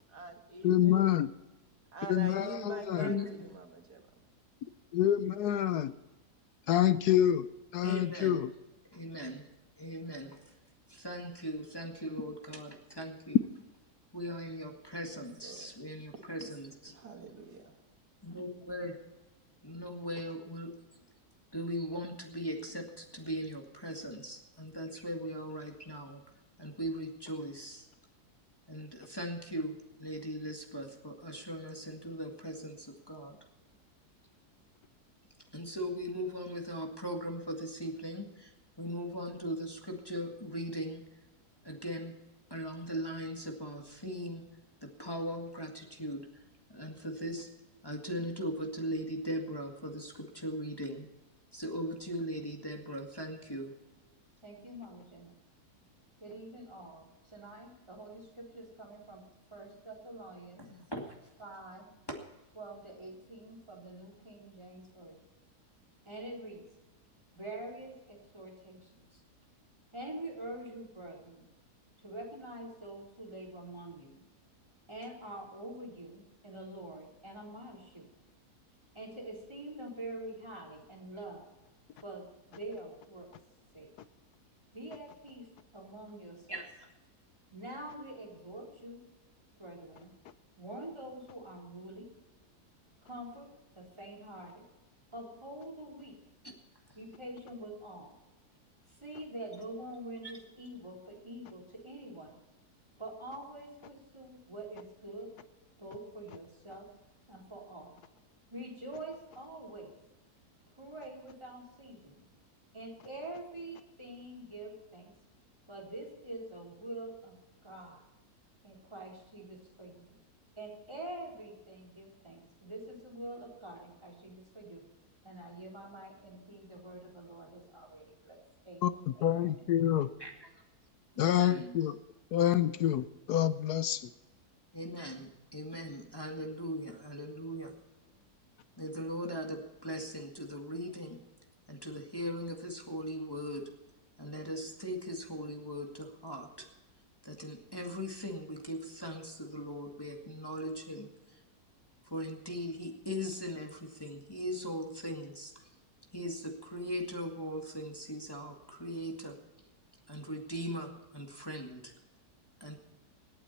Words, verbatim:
Amen. Amen. Amen. Thank you. Thank Amen. you. Amen. Amen. Thank you. Thank you, Lord God. Thank you. We are in your presence. We are in your presence. Hallelujah. Nowhere, nowhere will, do we want to be except to be in your presence. And that's where we are right now. And we rejoice. And thank you, Lady Elizabeth, for ushering us into the presence of God. And so we move on with our program for this evening. We move on to the scripture reading, again along the lines of our theme, the power of gratitude. And for this, I'll turn it over to Lady Deborah for the scripture reading. So over to you, Lady Deborah. Thank you. Thank you, Mama Gemma. Good evening, all. Tonight, the Holy Scripture is coming from First Thessalonians five, twelve to eighteen from the New King James Version. And it reads, various exhortations. And we urge you, brethren, to recognize those who labor among you, and are over you in the Lord, and admonish you, and to esteem them very highly and love for their work's sake. Be at peace among yourselves. Now we exhort you, brethren, warn those who are unruly, comfort the faint-hearted, uphold the weak, be patient with all. See that no one renders evil for evil to anyone, but always pursue what is good, both for yourself and for all. Rejoice always, pray without ceasing, in everything give thanks, for this is the will of God in Christ Jesus for you. And everything give thanks. This is the will of God in Christ Jesus for you. And I give my mic and believe the word of the Lord is already blessed. Amen. Thank you. Thank you. Thank you. God bless you. Amen. Amen. Hallelujah. Hallelujah. May the Lord add a blessing to the reading and to the hearing of his holy word. And let us take his holy word to heart, that in everything we give thanks to the Lord, we acknowledge him. For indeed he is in everything. He is all things. He is the creator of all things. He's our creator and redeemer and friend. And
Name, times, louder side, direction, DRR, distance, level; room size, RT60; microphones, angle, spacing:
voice 1, 0.1-1.2 1.9-4.1 15.1-15.7 16.9-17.8, right 4 dB, 75° right, 4 dB, 2.3 m, -45 dB
voice 2, 0.6-1.3 2.1-3.1 4.9-5.9 6.7-7.5 7.7-8.5 128.8-128.9 129.2-130.1 131.2-132.0 132.3-134.1, left 11 dB, 75° left, 13 dB, 1.2 m, -27 dB
voice 3, 3.0-3.6 7.8-8.4 8.9-9.4 9.8-10.5 10.9-13.4 14.1-17.0 18.2-19.0 19.6-20.7 21.5-26.2 26.6-27.9 28.7-33.4 35.5-41.0 41.6-42.1 42.5-44.4 44.8-46.3 46.7-47.5 47.8-51.1 51.5-53.7 60.6-61.2 62.1-62.2 86.5-86.7 96.4-96.5 100.2-100.3 130.2-130.5 131.2-131.7 134.7-137.7 138.8-141.2 141.7-143.6 144.2-146.7 147.2-151.4 152.0-155.7 156.1-159.4 160.1-161.9 162.6-162.8, equal, 15° left, 1 dB, 1.9 m, -39 dB
voice 4, 54.4-55.3 56.2-59.2 59.5-60.6 61.4-61.9 62.6-65.2 66.1-66.6 67.3-69.2 69.9-71.5 72.0-74.1 74.9-78.1 78.9-81.5 82.0-83.3 83.7-83.9 84.7-85.5 85.7-86.6 87.5-89.0 89.6-90.1 90.6-92.1 93.0-93.5 93.7-94.6 95.1-96.1 96.9-98.1 98.9-102.4 103.0-105.3 105.8-106.9 107.3-108.0 108.5-109.9 110.7-112.2 112.7-115.1 115.7-117.4 117.6-118.0 118.6-120.2 120.6-124.8 125.2-128.4 128.6-130.1, right 1 dB, 15° right, -3 dB, 4.0 m, -46 dB
26.0 x 9.2 x 4.3 m, 1.0 s
omnidirectional pair, 1.7 m